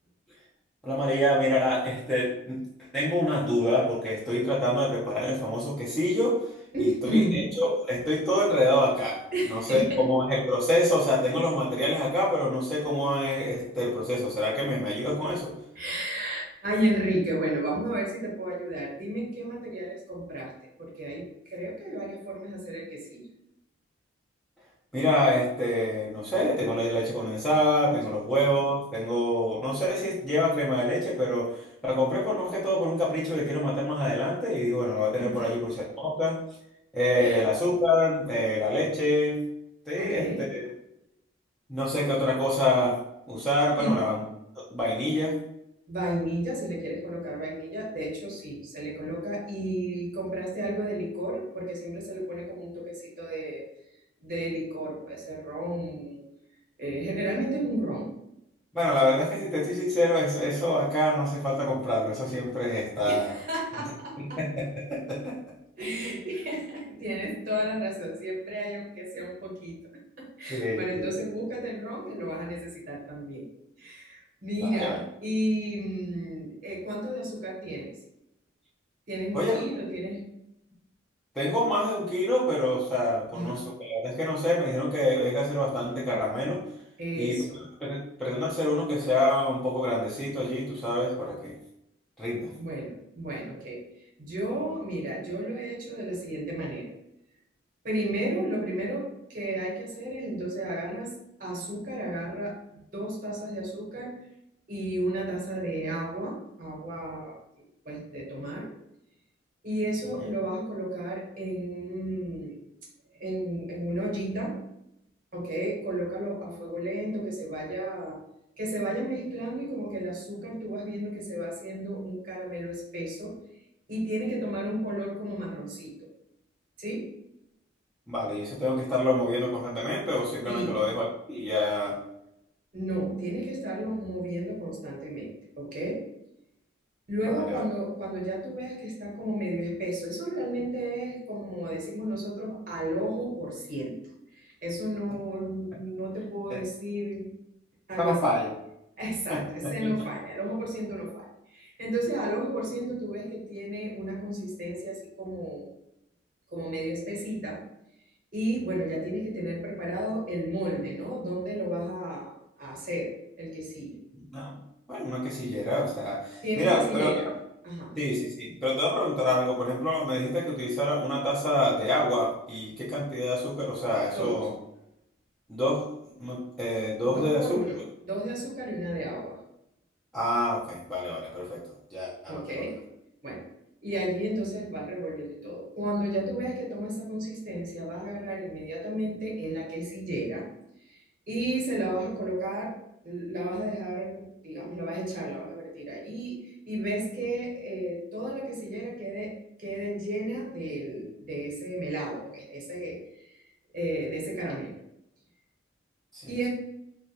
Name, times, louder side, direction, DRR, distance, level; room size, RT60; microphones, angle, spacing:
voice 1, 0.8-2.6 2.9-6.5 7.0-15.5 24.9-36.4 36.9-39.4 39.9-40.6 41.7-43.0 43.3-44.2 44.7-45.4 58.7-63.3 64.2-65.4 70.5-71.1 74.6-75.0 79.3-79.6 81.4-86.6 87.1-87.4 87.8-91.5 92.2-92.5 128.1-132.0 137.3-137.6 146.5-146.6 148.0-148.5 149.3-149.9 164.1-164.6 164.9-167.1 168.0-174.5 175.5-175.9 176.2-177.6 180.1-181.6 181.9-182.4 206.1-206.3, left 1 dB, ahead, -7 dB, 0.4 m, -27 dB
voice 2, 6.7-7.4 9.3-10.1 15.7-20.5 20.8-23.3 27.9-28.0 35.2-35.5 37.2-37.4 40.0-40.5 43.8-44.0 45.9-53.7 54.2-56.2 56.8-58.1 63.1-64.4 65.8-69.7 70.2-73.5 73.8-77.9 79.1-80.2 83.3-83.7 87.0-87.6 92.6-93.9 94.2-96.9 97.8-104.2 104.7-108.7 109.6-112.6 113.2-114.6 115.3-118.2 118.6-123.4 123.9-126.1 126.8-127.1 130.5-130.9 132.7-136.1 137.1-144.0 144.3-147.3 147.9-148.3 149.0-155.7 156.5-157.6 158.3-164.0 166.4-167.3 167.6-167.9 174.1-174.5 177.1-179.4 182.3-182.8 183.2-183.4 183.8-190.5 190.8-192.8 193.0-203.4 203.7-204.7 206.3-206.5, right 1 dB, 45° right, -3 dB, 0.7 m, -33 dB
2.2 x 2.1 x 2.7 m, 0.82 s
head